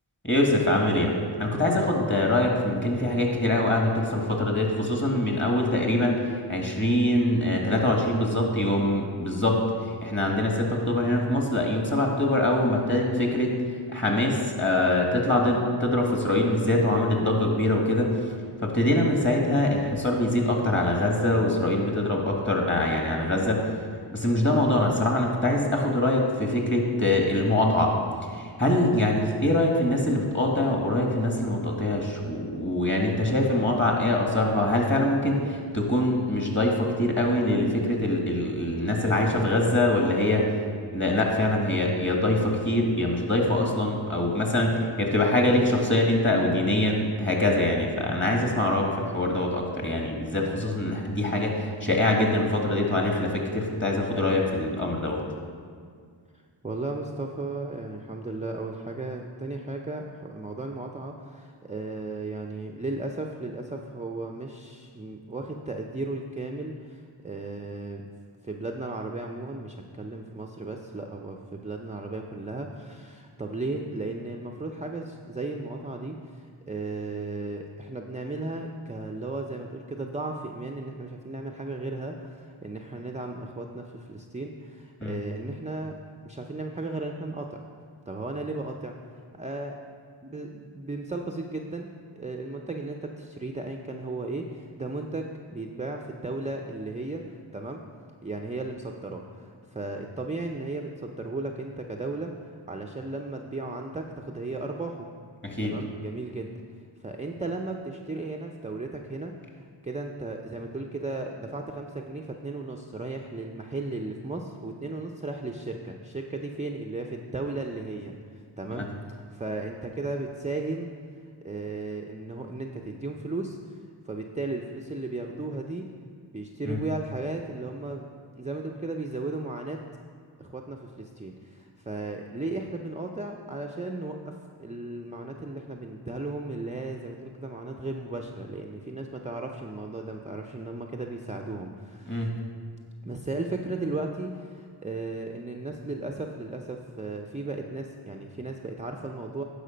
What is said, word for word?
ايه يوسف عامل ايه؟ انا كنت عايز اخد رايك في مكان فيه حاجات كتير قوي قاعده بتحصل الفتره ديت، خصوصا من اول تقريبا عشرين آه، تلاتة وعشرين بالظبط يوم بالظبط. احنا عندنا ستة اكتوبر هنا في مصر، لا يوم سبعة اكتوبر اول ما ابتدت فكره حماس آه، تطلع ضد تضرب في اسرائيل بالذات، وعملت ضجه كبيره وكده. فابتدينا من ساعتها الحصار بيزيد اكتر على غزه، واسرائيل بتضرب اكتر آه، يعني على غزه. بس مش ده موضوعنا الصراحه. انا كنت عايز اخد رايك في فكره آه، المقاطعه. هل يعني ايه رأيك في الناس اللي بتقاطع ورأيك في الناس اللي ما بتقاطعش؟ و- ويعني انت شايف المقاطعة ايه اثرها؟ هل فعلا ممكن تكون مش ضايفة كتير قوي لفكرة ال ال الناس اللي عايشة في غزة، ولا هي لا, لا فعلا هي هي ضايفة كتير، هي مش ضايفة اصلا، او مثلا هي بتبقى حاجة ليك شخصيا انت او دينيا هكذا يعني. فانا عايز اسمع رأيك في الحوار دوت اكتر يعني، بالذات خصوصا ان دي حاجة شائعة جدا الفترة دي وعليها خلافات كتير، فكنت عايز اخد رأيك في الامر دوت. والله يا مصطفى، يعني الحمد لله أول حاجة. تاني حاجة موضوع المقاطعة، آه، يعني للأسف للأسف هو مش واخد تقديره الكامل. آه، في بلادنا العربية عموما، مش هتكلم في مصر بس، لا هو في بلادنا العربية كلها. طب ليه؟ لأن المفروض حاجة زي المقاطعة دي، آه، احنا بنعملها كاللي هو زي ما تقول كده ضعف إيمان، إن احنا مش عارفين نعمل حاجة غيرها، إن احنا ندعم إخواتنا في فلسطين. آه، إن احنا مش عارفين نعمل حاجة غير إن احنا نقاطع. طب هو أنا ليه بقاطع؟ آه، ب- بمثال بسيط جدا. آه، المنتج اللي انت بتشتريه ده ايا كان هو ايه، ده منتج بيتباع في الدولة اللي هي تمام، يعني هي اللي مصدراه. فالطبيعي ان هي بتصدره لك انت كدولة، علشان لما تبيعه عندك تاخد هي ارباحه. تمام، اكيد. جميل جدا. فانت لما بتشتري هنا في دولتك هنا، كده انت زي ما تقول كده دفعت خمسة جنيه، فاتنين ونص رايح للمحل اللي في مصر، واتنين ونص رايح للشركة. الشركة دي فين؟ اللي هي في الدولة اللي هي تمام. فانت كده بتساهم، آه، ان هو ان انت تديهم فلوس، فبالتالي الفلوس اللي بياخدوها دي بيشتروا بيها مم. الحاجات اللي هم زي ما تقول كده بيزودوا معاناة اخواتنا في فلسطين. فليه احنا بنقاطع؟ علشان نوقف المعاناة اللي احنا بنديها لهم، اللي هي زي ما تقول كده معاناة غير مباشرة، لان في ناس ما تعرفش الموضوع ده، ما تعرفش ان هم كده بيساعدوهم. مم. بس هي الفكرة دلوقتي، آه، ان الناس للأسف للأسف، آه، في بقت ناس، يعني في ناس بقت عارفة الموضوع.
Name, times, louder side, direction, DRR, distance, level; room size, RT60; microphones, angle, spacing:
voice 1, 0.2-1.1 1.4-13.5 13.9-18.3 18.6-23.6 24.1-27.9 28.3-40.5 40.9-55.2 85.0-85.2 105.4-105.8 118.7-118.9 126.7-126.8 142.1-142.3, left 1 dB, 25° left, 0 dB, 2.0 m, -24 dB
voice 2, 56.3-68.1 68.4-86.0 86.2-87.6 88.1-89.0 89.4-89.8 90.2-97.8 98.2-102.3 102.7-105.1 105.6-106.5 107.0-109.3 109.6-120.9 121.4-123.6 124.0-125.8 126.3-128.1 128.4-129.8 130.4-142.3 143.0-149.4, right 2 dB, 15° right, 2 dB, 0.6 m, -35 dB
11.0 x 5.0 x 5.2 m, 2.1 s
cardioid pair, 40°, 49 cm